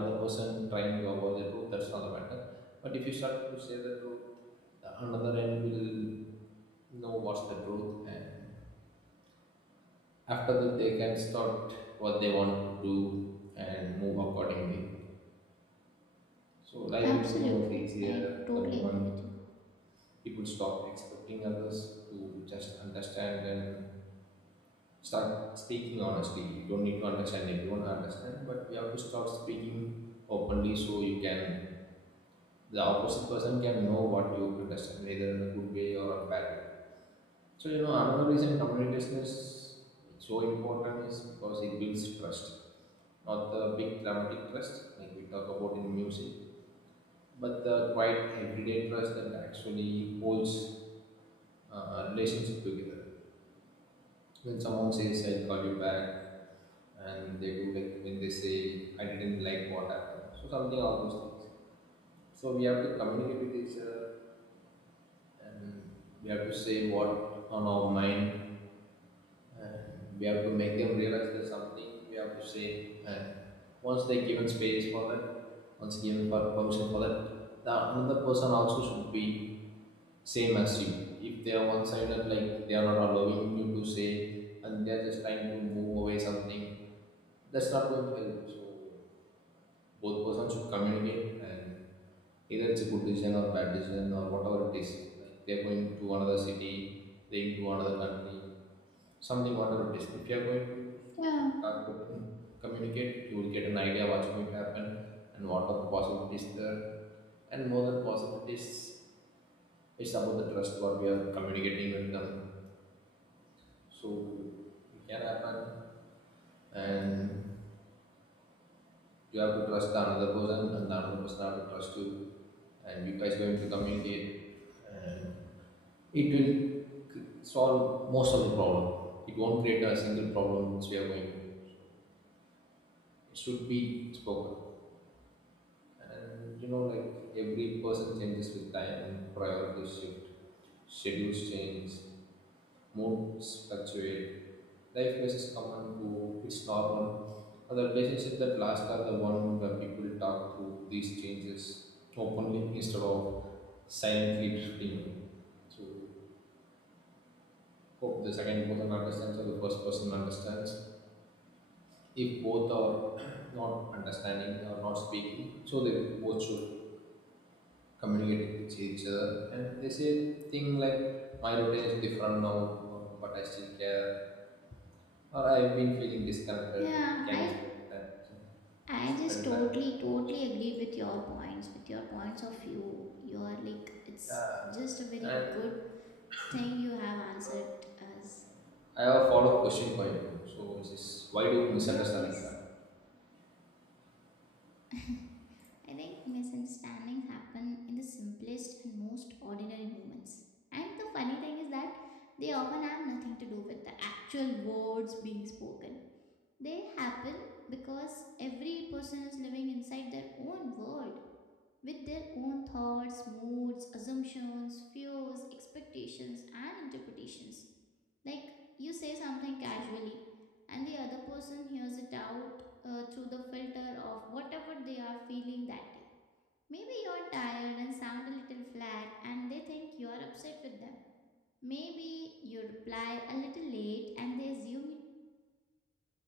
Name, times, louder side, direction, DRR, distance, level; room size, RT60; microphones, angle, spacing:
voice 1, 0.0-2.4 2.8-4.2 4.8-6.1 6.9-8.5 10.3-13.2 13.6-14.8 16.7-18.3 18.6-19.1 20.2-20.9 21.3-23.9 25.0-25.3 25.7-29.8 30.3-31.6 32.7-36.6 37.6-39.8 40.0-42.4 43.2-44.7 45.0-46.3 47.3-50.7 51.7-53.0 54.4-56.1 56.9-61.3 62.4-64.1 64.5-64.7 65.4-67.2 67.5-68.4 69.5-72.8 73.0-73.3 73.8-75.3 75.8-77.2 77.6-79.4 80.3-84.2 84.6-86.7 87.4-89.0 90.0-91.8 92.5-96.8 97.3-98.4 99.2-101.0 101.6-101.7 102.0-102.2 102.6-104.9 105.3-106.8 107.5-108.9 110.0-112.4 113.9-114.5 114.9-115.8 116.7-117.4 119.3-122.1 122.8-124.2 124.7-125.3 125.6-125.7 126.1-126.6 127.1-128.9 129.3-131.5 131.8-131.9 133.3-133.9 134.3-134.5 136.0-140.1 140.9-142.0 142.9-144.3 144.9-147.1 147.7-151.8 152.1-153.3 153.9-155.2 155.7-156.1 158.0-160.8 161.9-166.7 168.0-171.1 171.4-174.1 175.3-176.8 177.3-177.5 177.9-178.4 179.3-179.6 184.3-184.7 185.2-185.5 186.3-186.6 187.4-187.6 188.5-192.5, right 1 dB, 30° right, -1 dB, 1.1 m, -34 dB
voice 2, 17.0-19.4 101.2-101.5 116.8-117.0 123.6-124.1 171.8-171.9 176.8-177.5 178.9-183.8 184.2-186.1 186.5-187.7 188.0-188.4 191.8-192.3 194.9-195.2 195.5-200.4 200.7-206.0 206.6-211.1 211.8-215.4 215.7-217.6 218.2-218.4 218.8-220.2 220.7-222.5 222.8-225.9 226.7-231.0 231.6-234.9, left 1 dB, 45° left, 4 dB, 0.6 m, -39 dB
8.2 x 3.8 x 4.4 m, 1.5 s
head